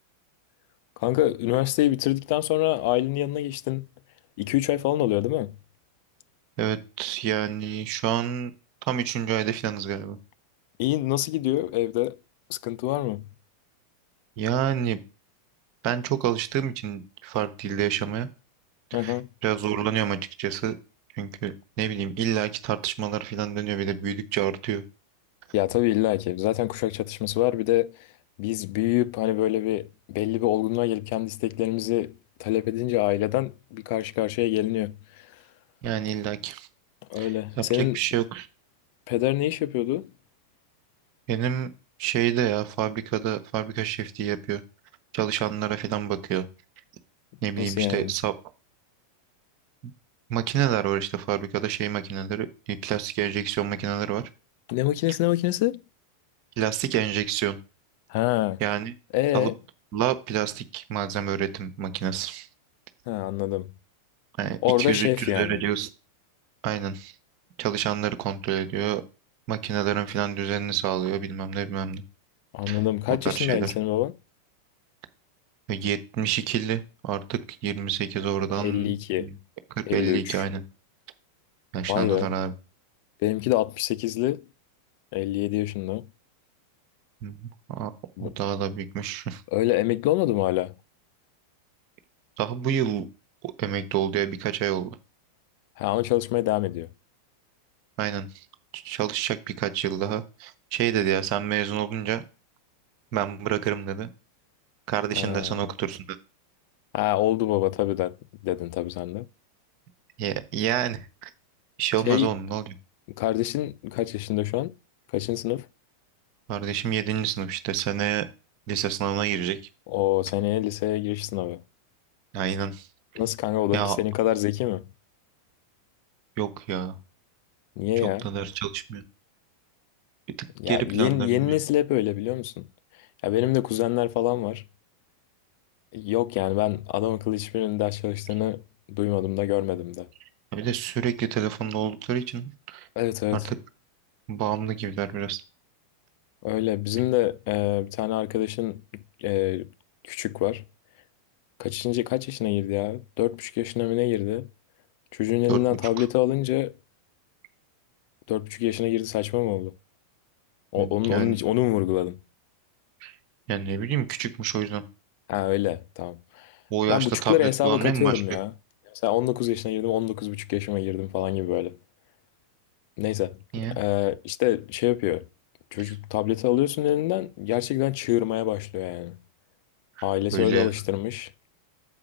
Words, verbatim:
Kanka üniversiteyi bitirdikten sonra ailenin yanına geçtin. iki üç ay falan oluyor değil mi? Evet yani şu an tam üçüncü ayda filanız galiba. İyi, nasıl gidiyor evde? Sıkıntı var mı? Yani ben çok alıştığım için farklı dilde yaşamaya Hı hı. biraz zorlanıyorum açıkçası. Çünkü ne bileyim illaki tartışmalar filan dönüyor, bir de büyüdükçe artıyor. Ya tabii illa ki. Zaten kuşak çatışması var. Bir de biz büyüyüp hani böyle bir belli bir olgunluğa gelip kendi isteklerimizi talep edince aileden bir karşı karşıya geliniyor. Yani illaki Öyle. yapacak bir Senin şey yok. peder ne iş yapıyordu? Benim şeyde ya fabrikada fabrika şefliği yapıyor. Çalışanlara filan bakıyor. Ne bileyim Nasıl işte yani? sap makineler var, işte fabrikada şey makineleri, e, plastik enjeksiyon makineleri var. Ne makinesi ne makinesi? Plastik enjeksiyon. Ha. Yani E. kalıpla plastik malzeme üretim makinesi. Ha, anladım. Yani Orada şef iki yüz üç yüz yani. derece ısı- aynen. Çalışanları kontrol ediyor. Makinelerin filan düzenini sağlıyor. Bilmem ne bilmem ne. Anladım. O Kaç tarz yaşındaydı şeyler. senin baban? Ve yetmiş ikili artık, yirmi sekiz oradan elli iki. kırk elli iki elli üç. aynen. Vay Yaşlandılar be. abi. Benimki de altmış sekizli. elli yedi yaşında. Hı. Aa, o daha da büyükmüş. Öyle emekli olmadı mı hala? Daha bu yıl o emekli oldu ya, birkaç ay oldu. Ha, ama çalışmaya devam ediyor. Aynen. Çalışacak birkaç yıl daha. Şey dedi ya, sen mezun olunca ben bırakırım dedi. Kardeşin de sana Ha, okutursun dedi. ha oldu baba tabii de, dedin tabii sen de. Ya, yani bir şey olmaz Şey, oğlum, ne oluyor? kardeşin kaç yaşında şu an? Kaçıncı sınıf? Kardeşim yedinci sınıf, işte seneye lise sınavına girecek. O seneye liseye giriş sınavı. Aynen. Nasıl kanka, o da Ya senin kadar zeki mi? yok ya, Niye çok ya? da ders çalışmıyor. Bir tık Ya geri yeni, planda, yeni bilmiyorum. nesil hep öyle biliyor musun? Ya benim de kuzenler falan var. Yok yani ben adam akıllı hiçbirinin ders çalıştığını duymadım da görmedim de. Bir de sürekli telefonda oldukları için Evet, evet. artık bağımlı gibiler biraz. Öyle. Bizim de e, bir tane arkadaşın e, küçük var. Kaçıncı kaç yaşına girdi ya? Dört buçuk yaşına mı ne girdi? Çocuğun Dört elinden tableti buçuk. alınca dört buçuk yaşına girdi, saçma mı oldu? O, onun, onun, Yani, için- onu mu vurguladım? yani ne bileyim, küçükmüş o yüzden. Ha, öyle, tamam. O Ben yaşta buçukları tablet hesaba kullanmaya mı katıyorum başlıyor? ya. Mesela on dokuz yaşına girdim, on dokuz buçuk yaşıma girdim falan gibi böyle. Neyse. Niye? E, işte şey yapıyor. Çocuk tableti alıyorsun elinden, gerçekten çığırmaya başlıyor yani. Ailesi öyle Öyle alıştırmış.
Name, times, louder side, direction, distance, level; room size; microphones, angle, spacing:
voice 1, 1.0-3.9 4.4-5.5 10.8-12.2 12.5-13.2 18.9-19.3 25.5-27.9 28.4-32.1 32.4-35.3 37.1-38.0 39.1-40.1 47.6-48.1 54.7-55.8 58.1-58.6 59.1-59.5 63.1-63.7 64.6-65.6 72.5-74.1 78.6-79.3 79.9-80.4 81.9-82.3 83.2-84.4 85.1-86.0 88.2-88.3 89.5-90.7 95.8-96.9 105.2-105.6 106.9-108.2 108.4-109.3 112.1-112.3 113.2-114.7 115.1-115.6 119.9-121.6 123.2-124.8 127.8-128.2 130.6-132.6 133.2-134.6 135.9-138.6 138.9-140.1 143.0-143.5 146.4-149.7 150.0-150.6 151.6-154.5 155.1-156.7 158.3-159.7 160.7-162.2 165.3-166.5 166.9-168.5 169.0-171.8 173.0-175.2 175.7-179.2 180.0-181.3, left 16 dB, 50° left, 0.3 m, -25 dB
voice 2, 6.6-8.5 8.9-10.2 14.4-15.0 15.8-18.3 18.9-19.2 19.4-20.7 21.1-24.8 35.8-36.7 37.2-38.5 41.3-41.7 42.0-44.6 45.1-46.5 47.4-48.3 49.8-49.9 50.3-54.3 56.6-57.6 58.6-58.9 59.3-59.5 59.9-62.5 64.4-65.9 66.6-67.1 67.6-69.0 69.5-72.0 72.7-72.8 73.2-73.7 75.7-79.3 79.8-80.6 81.7-82.5 87.2-87.9 88.2-89.4 92.4-93.1 93.4-95.0 98.0-98.5 98.7-102.2 103.1-104.1 104.9-106.0 110.2-111.3 111.8-112.7 116.5-118.3 118.7-119.6 122.3-122.9 123.7-124.0 126.4-127.0 128.0-129.0 130.7-131.6 140.5-142.9 143.3-143.6 144.3-145.4 155.5-155.6 156.0-156.1 160.8-161.4 163.0-163.1 163.5-164.8 166.7-168.2 173.5-173.8 180.0-180.1 180.3-180.7, right 10 dB, 40° right, 0.9 m, -28 dB
7.4 x 4.9 x 6.1 m
figure-of-eight pair, 90°, 0 cm